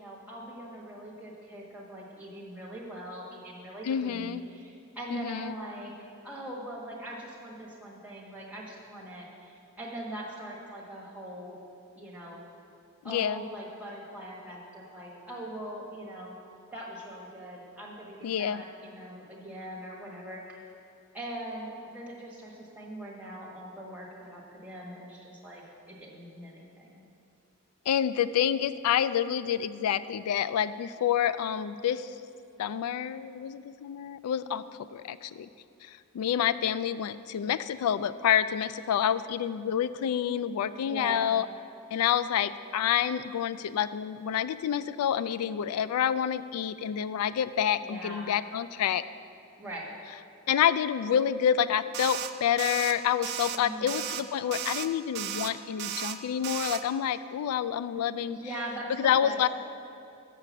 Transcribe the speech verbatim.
know, I'll be on a really good kick of, like, eating really well, eating really clean, Mhm. and then I'm Mhm. like, "Oh, well, like, I just want this one thing, like, I just want it," and then that starts, like, a whole, you know, a Yeah. whole, like, butterfly effect of, like, "Oh, well, you know, that was really good. I'm gonna get Yeah. that, you know, again or whatever," and then it just starts this thing where now all the work that I put in, it's just like, it didn't mean anything. And the thing is, I literally did exactly that, like, before, um, this summer was it this summer? It was October, actually. Me and my family went to Mexico, but prior to Mexico, I was eating really clean, working Yeah. out, and I was like, "I'm going to like, w when I get to Mexico, I'm eating whatever I wanna eat, and then when I get back, I'm getting Yeah. back on track." Right. And I did really good, like, I felt better, I was so like, it was to the point where I didn't even want any junk anymore, like, I'm like, "Ooh, I I'm loving" Yeah, that's because the I was like best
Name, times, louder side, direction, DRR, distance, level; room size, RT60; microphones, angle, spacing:
voice 1, 0.0-5.9 6.2-11.6 11.9-12.4 13.0-16.3 16.7-20.6 21.1-27.0 40.9-41.4 47.8-48.3 49.6-49.9 53.5-54.0 58.3-59.5, right 1 dB, 5° right, -5 dB, 1.4 m, -41 dB
voice 2, 3.9-4.4 5.1-5.5 13.0-13.4 18.2-18.6 27.9-32.1 32.6-34.6 34.9-35.5 35.8-41.5 41.9-49.0 50.5-58.4 59.0-59.5, left 9 dB, 90° left, 16 dB, 0.3 m, -28 dB
sound 1, 51.9-52.3 52.6-52.9 53.2-53.6 53.9-54.2 54.5-54.9 55.1-55.5 55.8-56.2 56.4-56.8, right 11 dB, 50° right, 0.4 m, -34 dB
6.7 x 5.7 x 7.1 m, 2.6 s
head